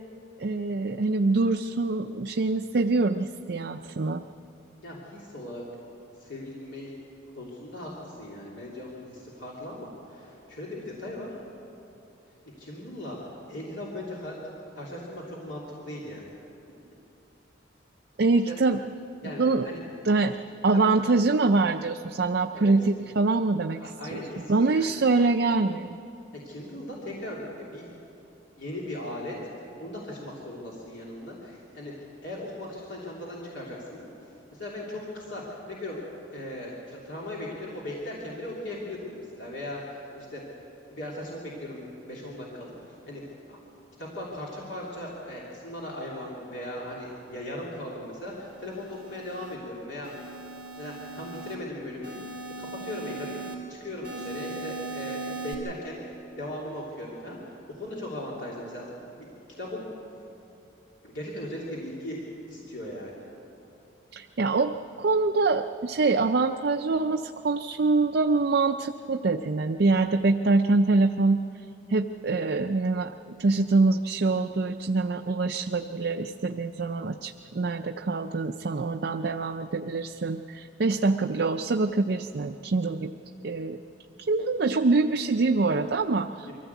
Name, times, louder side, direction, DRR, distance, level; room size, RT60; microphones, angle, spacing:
voice 1, 0.4-4.2 18.2-18.8 19.4-19.7 20.1-20.4 20.6-23.8 24.1-24.2 24.5-26.0 64.1-64.7 65.0-71.4 71.9-83.1 83.4-83.8 84.2-86.5, right 3 dB, 55° right, 6 dB, 0.5 m, -24 dB
voice 2, 4.8-5.6 6.2-6.9 7.4-11.4 12.6-16.3 18.5-18.6 19.2-19.8 20.7-20.8 22.5-22.7 23.8-24.9 26.4-27.8 28.6-34.1 34.5-36.1 36.3-40.4 40.9-42.7 43.1-43.6 44.0-50.1 50.7-58.8 59.1-59.3 59.6-59.8 61.0-62.2 62.5-63.2 86.4-86.5, left 1 dB, 70° left, -5 dB, 3.0 m, -38 dB
sound 1, 48.4-49.5 50.0-51.6 52.0-53.5 54.0-55.5, right 3 dB, 5° right, 3.5 m, -39 dB
23.5 x 15.0 x 8.2 m, 2.8 s
head